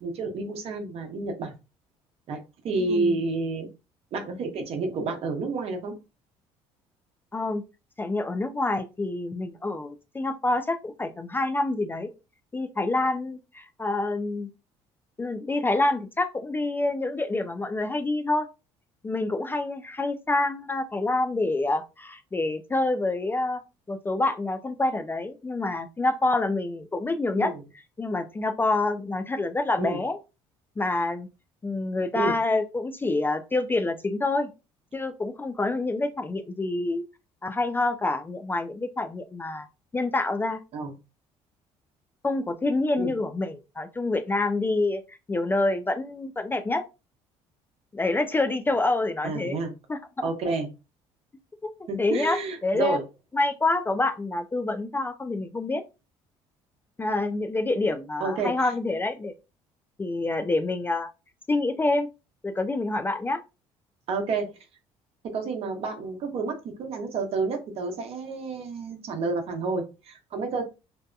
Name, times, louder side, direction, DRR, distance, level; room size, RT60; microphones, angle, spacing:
voice 1, 0.0-1.5 2.3-3.7 4.1-5.9 27.4-27.6 29.8-30.0 32.1-32.3 40.7-40.9 43.0-43.1 49.2-49.7 50.2-50.7 51.9-53.0 58.2-58.5 64.1-64.5 65.3-70.6, right 3 dB, 55° right, 4 dB, 0.8 m, -29 dB
voice 2, 2.7-3.2 7.3-7.6 8.0-12.1 12.5-14.5 15.2-18.5 19.0-23.6 23.9-27.5 28.0-30.2 30.8-31.3 31.6-34.5 34.9-37.0 37.4-39.7 39.9-40.6 42.2-46.8 47.9-49.6 49.9-50.3 52.0-53.0 53.3-55.8 57.0-59.3 60.0-61.1 61.5-62.1 62.4-63.4, left 2 dB, 20° left, 9 dB, 0.3 m, -27 dB
2.7 x 2.4 x 2.2 m, 0.28 s
cardioid pair, 90°, 12 cm